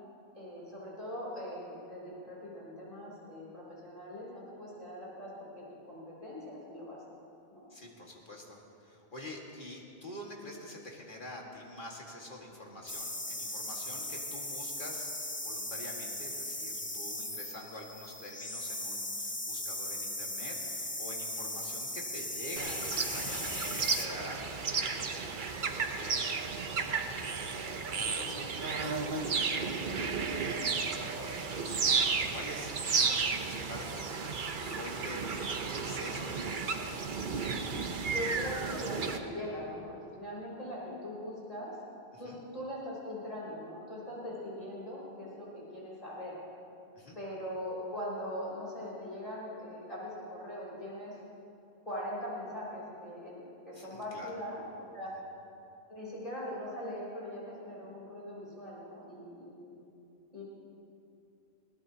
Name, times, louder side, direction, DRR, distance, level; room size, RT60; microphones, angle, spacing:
voice 1, 0.3-5.5 5.8-7.0 7.5-7.7 38.1-41.7 42.2-46.3 47.2-51.2 51.9-55.1 55.9-59.7 60.3-60.4, left 1 dB, 35° left, -7 dB, 3.6 m, -41 dB
voice 2, 7.7-30.2 30.5-32.7 33.0-34.3 34.6-37.3 42.1-42.4 46.9-47.2 53.7-54.4, left 1 dB, 55° left, -2 dB, 1.9 m, -47 dB
sound 1, 12.9-24.1, left 1 dB, 15° left, 0.8 m, -38 dB
sound 2, 22.6-39.2, right 5 dB, 55° right, 0.9 m, -33 dB
21.0 x 18.0 x 2.8 m, 2.8 s
omnidirectional pair, 1.0 m